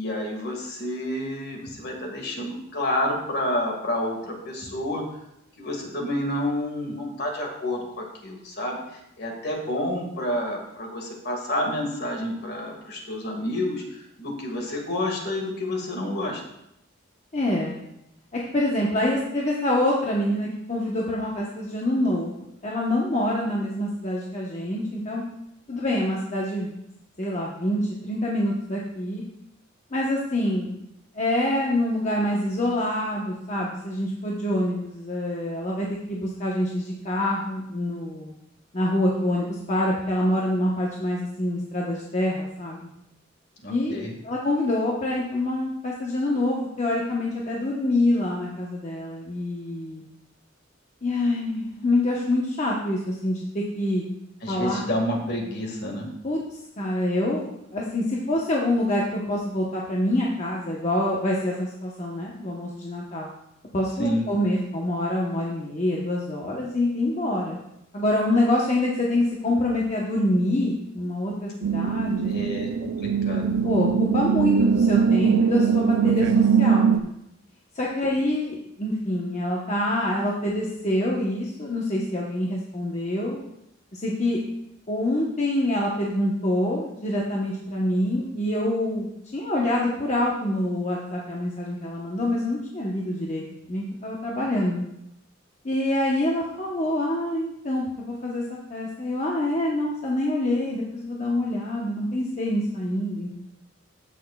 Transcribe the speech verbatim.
E aí você você vai estar deixando claro para pra outra pessoa que você também não não está de acordo com aquilo, sabe. É até bom para pra você passar a mensagem pra para os teus amigos do que você gosta e do que você não gosta. É. É que, por exemplo, aí teve essa outra menina que convidou para uma festa de ano novo. Ela não mora na mesma cidade que a gente, então, tudo bem, é uma cidade, sei lá, vinte, trinta minutos daqui, mas assim, é num lugar mais isolado, sabe? Se a gente for de ônibus, eh, ela vai ter que buscar a gente de carro no na rua que o ônibus para, porque ela mora numa parte mais, assim, estrada de terra, sabe? Ok. E ela convidou para ir para uma festa de ano novo, teoricamente até dormir lá na casa dela. E e ai, muito eu acho muito chato isso, assim, de ter que Às vezes falar. dá uma preguiça, né. Putz, cara, eu assim, se fosse algum lugar que eu posso voltar para minha casa, igual vai ser essa situação, né, do almoço de Natal, eu posso Sim. comer, ficar uma hora, uma hora e meia, duas horas e ir embora. Agora um negócio ainda que você tem que se comprometer a dormir numa outra cidade, É complicado. pô, ocupa muito do seu tempo e da sua bateria social. Só que aí, enfim, ela tá ela obedeceu isso, não sei se alguém respondeu. Eu sei que ontem ela perguntou diretamente para mim e eu tinha olhado por alto no WhatsApp a mensagem que ela mandou, mas eu não tinha lido direito, nem que eu estava trabalhando. E aí ela falou: "Ah, então, porque eu vou fazer essa festa". E eu: "Ah, é? Nossa, nem olhei, depois eu vou dar uma olhada, não pensei nisso ainda".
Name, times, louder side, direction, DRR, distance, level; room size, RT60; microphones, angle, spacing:
voice 1, 0.0-5.0 5.6-16.4 43.6-44.1 54.4-56.1 64.0-64.3 72.3-73.6, left 1 dB, 55° left, 1 dB, 1.8 m, -29 dB
voice 2, 17.3-17.8 18.5-22.3 22.6-25.2 25.7-26.7 27.2-29.2 29.9-30.7 31.1-38.3 38.7-42.9 43.7-43.9 44.2-50.0 51.0-54.0 54.5-54.8 56.2-56.4 56.8-63.3 63.7-67.6 67.9-72.3 73.6-77.1 77.7-83.4 83.9-84.4 84.9-89.1 89.3-94.8 95.6-98.4 98.7-103.4, left 1 dB, 35° left, -3 dB, 1.0 m, -26 dB
sound 1, 71.6-77.0, right 6 dB, 85° right, 0.4 m, -21 dB
14.5 x 6.3 x 2.4 m, 0.79 s
head